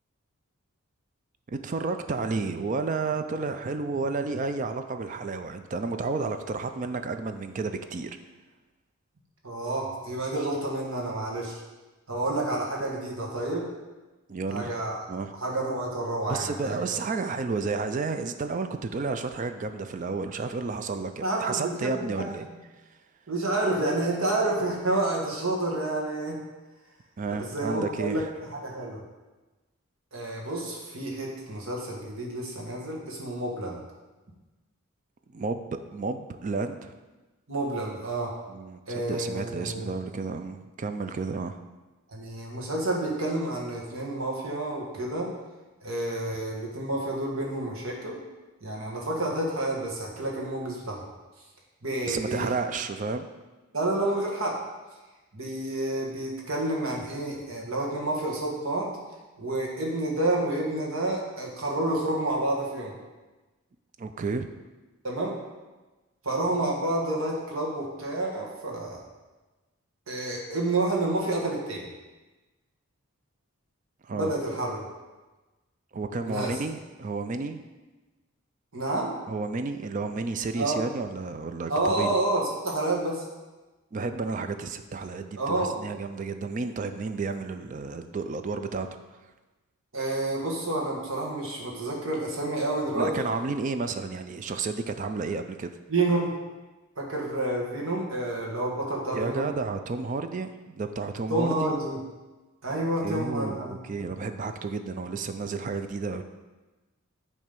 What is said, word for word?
اتفرجت عليه ولا طلع حلو ولا ليه اي علاقة بالحلاوة. انت انا متعود على اقتراحات منك اجمد من كده بكتير. اه يبقى دي غلطة مني انا، معلش. طب اقول لك على حاجة جديدة طيب. يلا. حاجة اه. حاجة ربع الربع بس يعني بقى، بس فاهم. حاجة حلوة زي زي زي انت الاول كنت بتقولي على شوية حاجات جامدة في الاول، مش عارف ايه اللي حصل لك يا ابني، لا اتحسدت يا ابني ولا ايه؟ مش عارف يعني، انت عارف يعني وقت الشاطر يعني. بس اه عندك اقول ايه؟ لك حاجة حلوة. آه بص، في حتة مسلسل جديد لسه نازل اسمه موبلاند. موب موب لاند. موبلاند اه. مم، تصدق سمعت الاسم ده آه، قبل كده. مم، كمل كده اه. يعني مسلسل بيتكلم عن اتنين مافيا وكده. آه الاتنين مافيا دول بينهم مشاكل. يعني انا اتفرجت على تلات حلقات بس هحكي لك الموجز بتاعهم. بس بي ما بي تحرقش فاهم. لا لا لا، من غير حق. بي بيتكلم عن ايه، اللي هو اتنين مافيا قصاد بعض. وابن ده وابن ده قرروا يخرجوا مع بعض في يوم. اوكي. تمام. فراحوا مع بعض نايت كلاب وبتاع. ف آه، ابن واحد من المافيا قتل التاني. بدأت اه. الحرب. هو كان هو بس. ميني هو ميني نعم. هو ميني اللي هو ميني سيريس يعني اه ولا ولا اه طويل؟ اه اه ست حلقات بس. بحب انا الحاجات الست حلقات دي، بتبقى حاسس ان هي اه جامده جدا. مين طيب مين بيعمل ال- الد- الادوار بتاعته؟ آه، بصوا انا بصراحه مش متذكر الاسامي قوي لا كانوا دلوقتي. عاملين ايه مثلا، يعني الشخصيات دي كانت عامله ايه قبل كده؟ فينوم. فاكر آه، فينوم آه، اللي هو البطل بتاع يا فينوم. جدع توم هاردي. ده بتاع توم توم هاردي. هاردي. ايوه توم اوكي هاردي. اوكي، انا بحب حاجته جدا، هو لسه منزل حاجه جديده.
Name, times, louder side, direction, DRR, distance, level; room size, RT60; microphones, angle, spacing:
voice 1, 1.5-8.2 14.3-14.8 15.1-15.3 16.3-22.5 27.2-28.3 35.3-36.9 38.5-41.6 52.1-53.3 64.0-64.5 74.0-74.3 75.9-77.6 79.3-82.1 83.9-88.9 92.9-95.7 99.1-101.7 102.7-106.2, right 4 dB, 35° right, 8 dB, 0.3 m, -31 dB
voice 2, 9.4-11.6 12.1-13.6 14.5-15.0 15.4-16.8 21.2-22.2 23.3-26.4 27.5-28.2 28.5-29.0 30.1-33.8 37.5-38.3 38.9-39.9 42.1-45.3 45.8-48.2 48.6-51.1 51.8-52.5 53.7-54.5 55.3-58.9 59.4-63.0 65.0-65.4 66.2-69.0 70.1-71.9 74.1-74.8 76.3-76.6 78.7-79.1 80.5-80.8 81.7-83.2 85.4-85.7 89.9-93.1 95.9-96.3 97.0-99.5 101.3-102.0 102.6-103.8, right 2 dB, 75° right, -2 dB, 1.6 m, -29 dB
8.6 x 3.2 x 5.3 m, 1.2 s
head